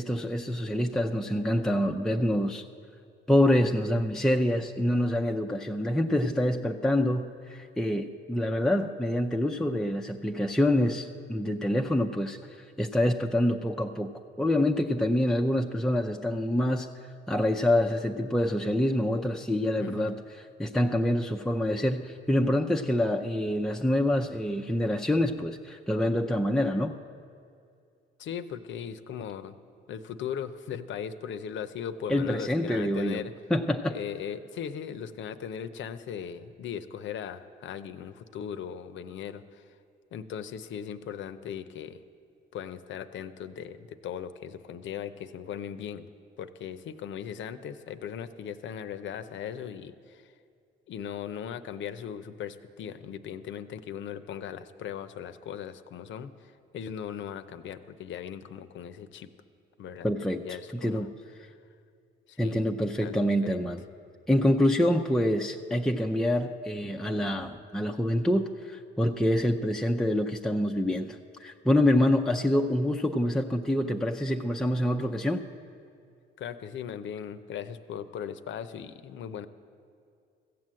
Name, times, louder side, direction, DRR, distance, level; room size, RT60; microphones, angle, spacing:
voice 1, 0.0-2.6 3.3-14.1 14.4-20.2 20.6-26.9 32.1-33.2 33.5-34.0 60.0-60.4 60.7-61.1 62.4-63.8 64.3-75.4, left 1 dB, 5° left, 3 dB, 0.5 m, -26 dB
voice 2, 19.8-20.2 28.2-29.6 29.9-33.3 33.9-39.7 40.1-42.0 42.5-46.1 46.4-50.3 50.9-59.3 59.8-60.1 60.4-61.1 61.4-61.6 62.3-63.7 76.4-79.5, left 8 dB, 70° left, 12 dB, 0.7 m, -38 dB
15.0 x 7.7 x 7.5 m, 2.4 s
cardioid pair, 90°, 20 cm